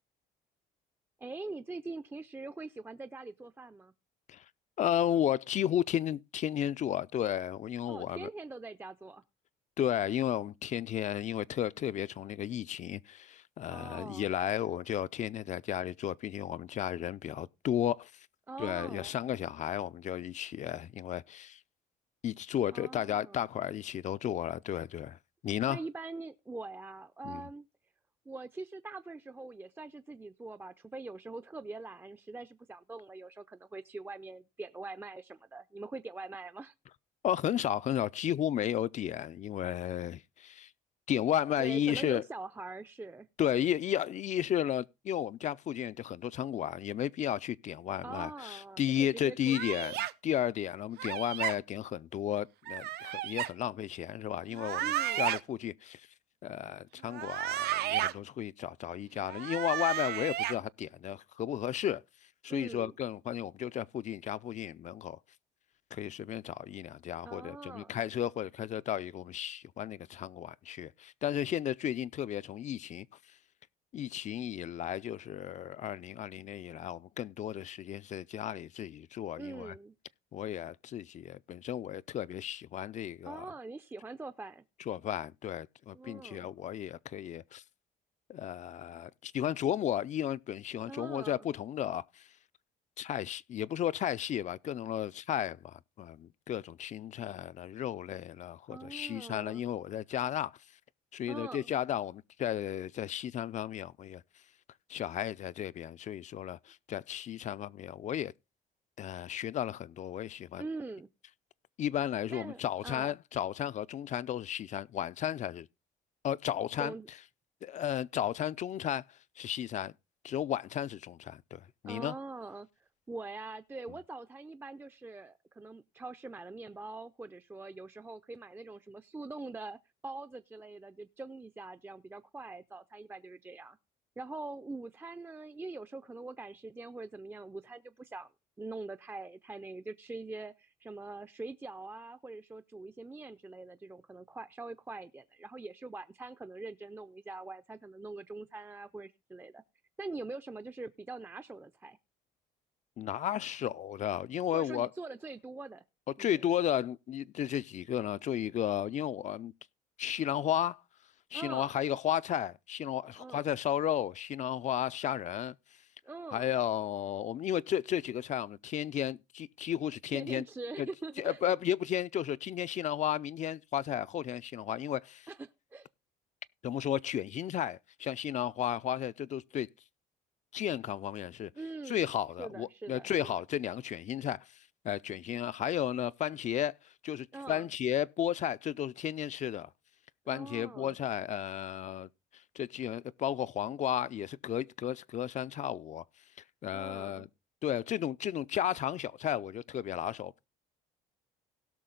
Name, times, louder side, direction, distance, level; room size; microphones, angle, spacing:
voice 1, 1.2-3.9 7.9-9.2 13.7-14.3 18.5-19.1 22.7-23.4 25.7-27.7 28.3-36.7 41.6-43.3 48.0-49.8 54.8-55.3 62.5-62.9 67.2-67.9 79.4-79.9 83.2-84.6 85.9-86.5 90.9-91.5 98.7-99.6 101.3-101.7 110.6-111.1 112.3-113.1 116.8-117.1 121.9-129.8 130.0-133.8 134.2-138.3 138.6-149.6 150.0-152.0 154.5-155.8 156.2-156.4 161.3-161.7 163.2-163.4 166.0-166.5 170.1-171.4 175.3-175.9 181.6-182.1 182.4-183.3 187.3-187.7 190.3-191.0 196.7-197.3, right 3 dB, 15° right, 0.5 m, -44 dB
voice 2, 4.8-8.3 9.8-18.1 18.6-21.6 22.2-25.2 25.4-25.8 27.2-27.5 37.2-40.7 41.1-42.2 43.4-50.0 50.2-56.1 56.4-62.0 62.4-65.2 65.9-73.1 73.9-79.7 80.3-83.4 84.9-87.6 88.3-92.3 93.0-100.5 101.1-104.2 104.9-108.3 109.0-110.6 111.8-115.7 116.2-116.9 117.6-119.0 119.4-119.9 120.2-122.1 153.0-154.9 156.2-159.5 160.0-160.8 161.3-165.5 166.3-170.4 170.8-170.9 171.2-175.3 176.6-179.7 180.5-181.5 181.9-184.5 184.8-186.7 187.0-189.7 190.3-192.1 192.6-196.0 196.6-197.3 197.6-200.4, left 10 dB, 45° left, 0.5 m, -33 dB
sound 1, 49.5-50.1 51.0-51.5 52.7-53.5 54.5-55.4 57.1-58.1 59.3-60.6, right 13 dB, 70° right, 0.6 m, -33 dB
17.0 x 6.3 x 3.8 m
cardioid pair, 110°, 17 cm